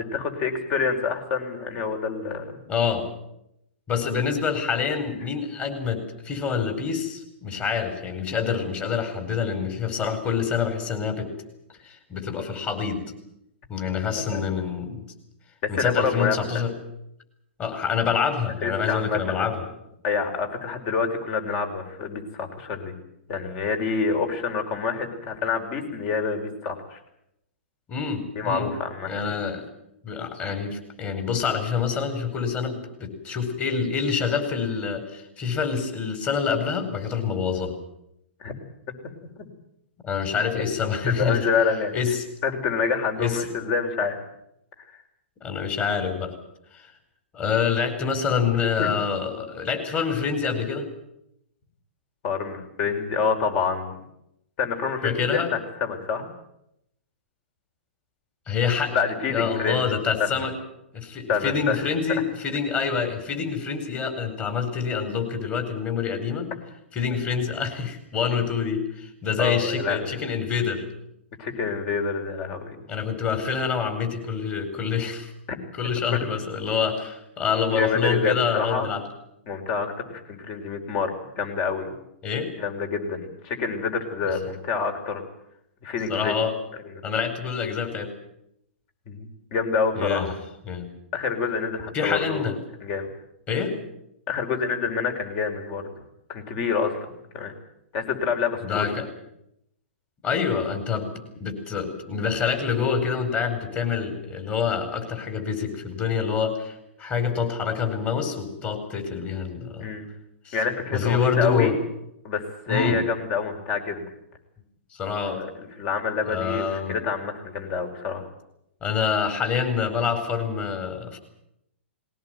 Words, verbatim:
تاخد فيه اكسبيرينس احسن، يعني هو ده ال- اه بس بالنسبة لحاليا مين أجمد، فيفا ولا بيس؟ مش عارف يعني، مش قادر مش قادر أحددها، لأن فيفا بصراحة كل سنة بحس إنها بت... بتبقى في الحضيض. يعني حاسس إن من من بس ان هي سنة بره المنافسه. ألفين وتسعتاشر. اه أنا بلعبها، يعني أنا بيس عايز أقول لك أنا عامه، بلعبها. هي على فكره لحد دلوقتي كلنا بنلعبها في بيس تسعتاشر دي. يعني هي دي اوبشن رقم واحد هتلعب بيس، ان هي بيس تسعتاشر امم دي معروفه امم عامه يعني. يعني يعني بص على فيفا مثلا، فيفا كل سنة بت- بتشوف إيه ال- إيه اللي شغال في ال- فيفا الس- السنة اللي قبلها، وبعد كده تروح مبوظها. أنا مش عارف إيه السبب. تفهمش فعلا يعني إيه الس- خطه النجاح إيه عندهم ماشيه الس- ازاي، مش عارف. أنا مش عارف بقى. أه لعبت مثلا، أه لعبت فارم فرينزي قبل كده. فارم فريندي، اه طبعا. استنى، فارم فريندي اللي هي بتاعت فاكرها. السمك صح؟ هي لا، دي حق يا فيدنج الله، ده فريندي، بتاعت استنى السمك. استنى فيدنج استنى فرينزي، فيدنج ايوه فيدنج فرينزي. يا انت عملت لي انلوك دلوقتي الميموري قديمه. فيدنج فرينزي واحد و اتنين دي، ده زي اه يا الشيك لهوي، تشيكن انفيدر. تشيكن انفيدرز يا لهوي. انا كنت بقفلها انا وعمتي كل كل كل شهر مثلا، اللي هو آه لما اروح جامد لهم اللي هي كده نقعد بصراحة نلعب. ممتعة أكتر من تشيكن فريندي مية مرة، جامدة أوي. ايه جامدة جدا، تشيكن انفيدرز بس ممتعة أكتر من فيدنج الصراحه فريندي اه انا بالنسبة لي. لعبت كل الاجزاء بتاعتها. جامدة أوي ياه بصراحة. ياه. آخر جزء نزل في حتى برضه حاليا كان جامد. ايه آخر جزء نزل منها كان جامد برضه، كان كبير أصلا كمان، تحس إنك بتلعب لعبة ده ستوري. ك... ايوه انت بت... بت... مدخلاك لجوه كده، وانت قاعد بتعمل اللي هو اكتر حاجه بيزك في الدنيا، اللي هو حاجه بتقعد تحركها بالماوس وبتقعد تقتل بيها ال... مم. يعني فكرتها وفي بسيطة برضو. أوي، بس هي امم جامدة أوي، ممتعة جدا. صراحه ال- في اللي عمل اللعبة دي آم... فكرتها عامة جامدة أوي بصراحة. انا حاليا بلعب فارم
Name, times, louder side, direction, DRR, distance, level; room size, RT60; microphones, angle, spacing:
voice 1, 0.1-2.6 14.3-14.4 15.6-16.6 18.6-19.5 20.0-22.9 23.3-27.0 28.3-29.3 38.4-38.6 39.4-39.5 41.1-42.0 42.4-44.2 44.9-45.0 48.8-48.9 52.2-53.9 54.6-56.3 58.9-60.5 61.3-62.2 69.4-70.1 71.4-72.8 75.5-75.6 76.1-76.3 77.7-78.9 79.5-81.9 82.6-85.2 85.8-86.3 86.7-87.0 89.1-90.3 91.1-93.1 94.3-95.9 96.3-97.5 97.9-98.9 109.8-110.1 110.5-111.7 112.2-114.0 115.2-115.5 115.8-118.3, left 5 dB, 40° left, 5 dB, 5.1 m, -27 dB
voice 2, 2.7-3.1 3.9-11.3 11.8-13.0 13.7-15.0 15.7-16.7 17.6-19.7 27.9-28.7 29.1-29.7 30.0-37.7 40.0-41.5 41.9-42.3 43.2-43.5 45.4-46.3 46.7-46.9 47.3-50.9 55.0-55.5 58.5-60.5 60.9-66.5 66.9-70.8 72.9-75.3 75.8-79.0 82.2-82.5 86.1-86.5 87.0-88.1 90.0-90.3 90.6-90.9 91.9-92.6 93.5-93.7 98.6-99.1 100.2-109.9 110.4-110.6 110.9-111.7 112.7-113.0 114.9-115.4 116.3-117.0 118.8-121.2, left 6 dB, 25° left, 6 dB, 5.0 m, -26 dB
20.5 x 18.5 x 9.3 m, 0.80 s
hypercardioid pair, 130°, 7 cm